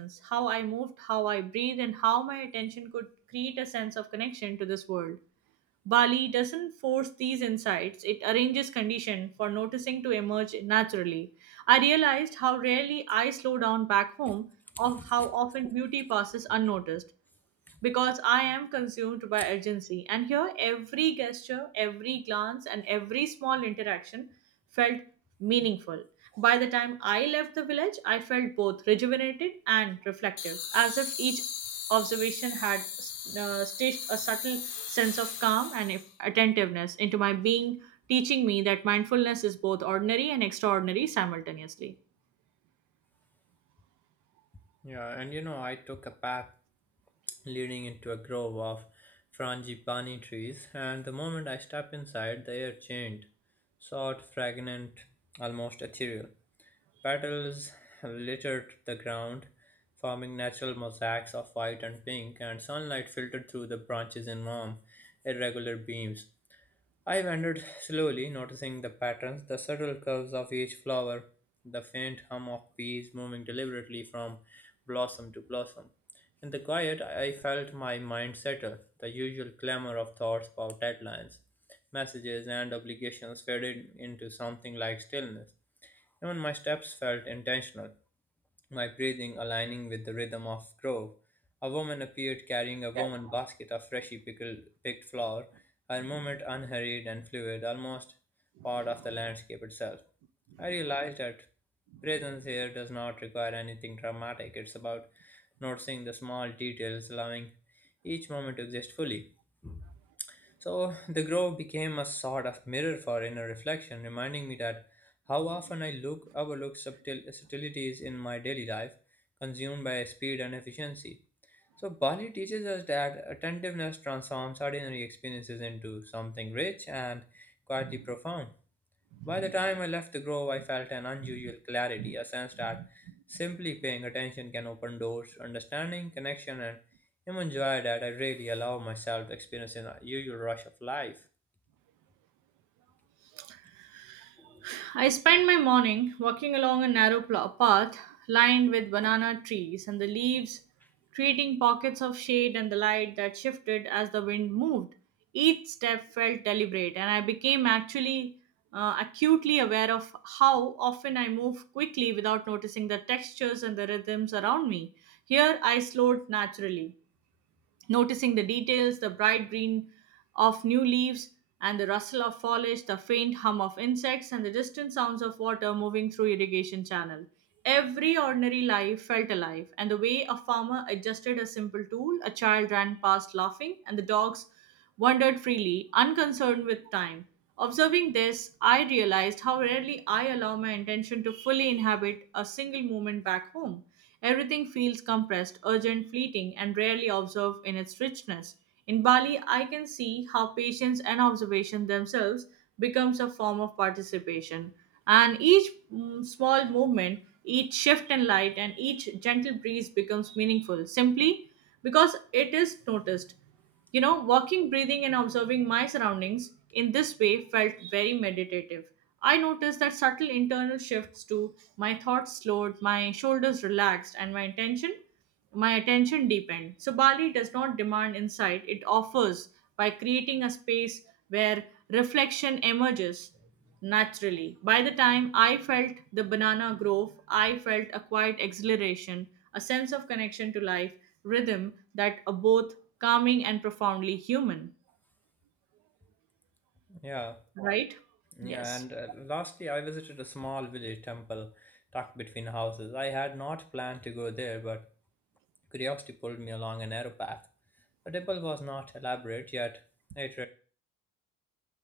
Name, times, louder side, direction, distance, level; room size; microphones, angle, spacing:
voice 1, 0.0-3.1 3.3-5.2 5.9-14.5 14.8-17.0 17.8-24.2 24.8-25.0 25.4-26.0 26.3-31.4 31.9-37.8 38.1-41.9 93.0-93.1 129.4-129.5 143.4-144.3 144.6-150.6 151.1-154.9 155.3-158.3 158.7-164.9 165.3-166.9 167.9-169.9 170.4-171.3 171.6-177.3 177.6-184.4 185.0-187.2 187.6-193.8 194.2-198.5 198.9-202.4 202.8-204.7 205.1-207.2 207.4-211.4 211.8-213.2 213.9-218.8 219.2-221.5 221.8-225.0 225.5-229.5 229.8-231.0 231.3-233.3 233.8-239.3 239.5-240.9 241.2-242.7 243.0-244.7 247.6-248.0 248.4-248.8, right 13 dB, 75° right, 0.5 m, -28 dB
sound 1, 30.4-36.1, left 9 dB, 90° left, 0.5 m, -37 dB
voice 2, 44.8-46.5 47.4-53.2 53.8-55.0 55.3-56.3 57.0-59.5 60.0-66.2 67.1-71.3 71.6-75.9 76.4-81.3 81.9-85.4 85.8-87.9 88.7-91.2 91.6-95.5 95.9-98.1 98.6-100.0 100.6-101.5 102.0-107.5 108.0-109.3 109.6-109.8 110.3-118.9 119.4-121.2 121.8-128.5 129.2-136.8 137.3-141.2 246.9-247.4 248.4-254.9 255.7-257.4 258.1-259.8 260.2-260.5, equal, 5° left, 0.4 m, -36 dB
5.7 x 2.7 x 3.3 m
supercardioid pair, 70°, 31 cm